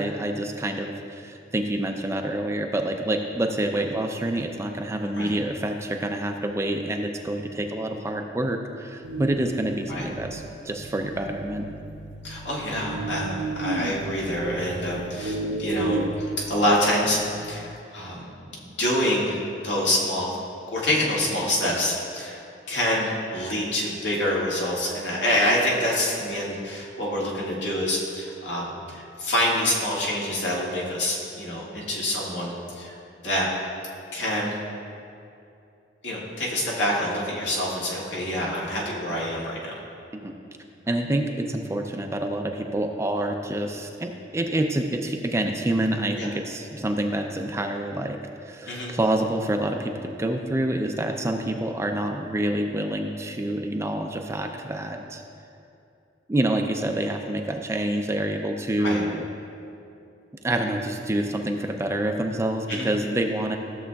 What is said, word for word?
I I just kind of think you mentioned that earlier, but like like let's say a weight loss journey, it's not going to have immediate effects. You're going to have to wait, and it's going to take a lot of hard work, but it is going to be something Right. that's just for your betterment. Oh yeah, um, I I agree there, and um, you know, a lot of times, um, doing those small or taking those small steps can lead to bigger results, and I, I think that's in the end what we're looking to do is um, find these small changes that will make us, you know, into someone that can, you know, take a step back and look at yourself and say, okay, yeah, I'm happy where I am right now. Mhm. And I think it's unfortunate that a lot of people are just it, it it's it's again it's human. I Yeah. think it's something that's entirely like hmm plausible for a lot of people to go through is that some people are not really willing to acknowledge the fact that you know like you said they have to make that change. They are able Right. to I don't know just do something for the better of themselves hmm because they want to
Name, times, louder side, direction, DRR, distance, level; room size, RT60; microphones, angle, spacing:
voice 1, 0.0-11.7 40.1-40.4 40.9-55.2 56.3-59.3 60.4-63.6, right 1 dB, 15° right, 4 dB, 0.4 m, -27 dB
sound 1, 9.0-17.7, right 2 dB, 85° right, 0.5 m, -33 dB
voice 2, 12.2-18.3 18.6-20.4 20.7-32.9 33.2-33.5 34.1-34.6 36.0-39.7 46.2-46.3 48.7-49.0 58.8-59.0 62.7-62.9, left 1 dB, 80° left, -5 dB, 1.8 m, -26 dB
13.5 x 7.1 x 2.3 m, 2.6 s
head